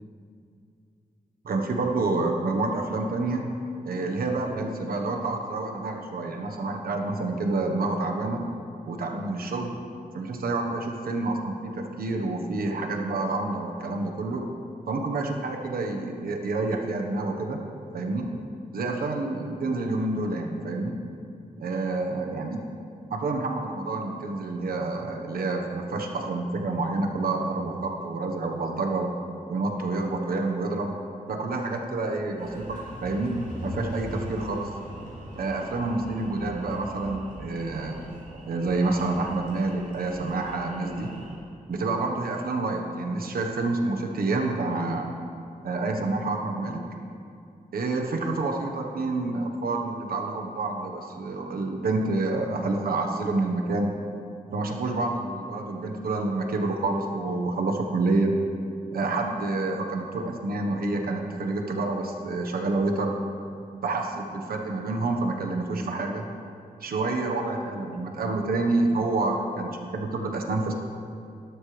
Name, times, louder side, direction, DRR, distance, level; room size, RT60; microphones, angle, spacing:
voice 1, 1.4-3.5 3.8-8.5 8.9-9.8 10.1-14.5 14.9-17.6 17.9-18.3 18.7-21.0 21.6-22.6 23.1-29.1 29.5-31.0 31.3-34.7 35.4-38.0 38.5-41.1 41.7-45.1 45.6-46.8 47.7-53.9 54.5-58.3 58.9-63.1 63.8-66.2 66.8-70.7, right 2 dB, 85° right, 2 dB, 1.3 m, -28 dB
Engine, 32.4-41.3, right 1 dB, 65° right, 4.0 m, -41 dB
18.0 x 13.0 x 3.4 m, 2.5 s
wide cardioid pair, 120°, 15 cm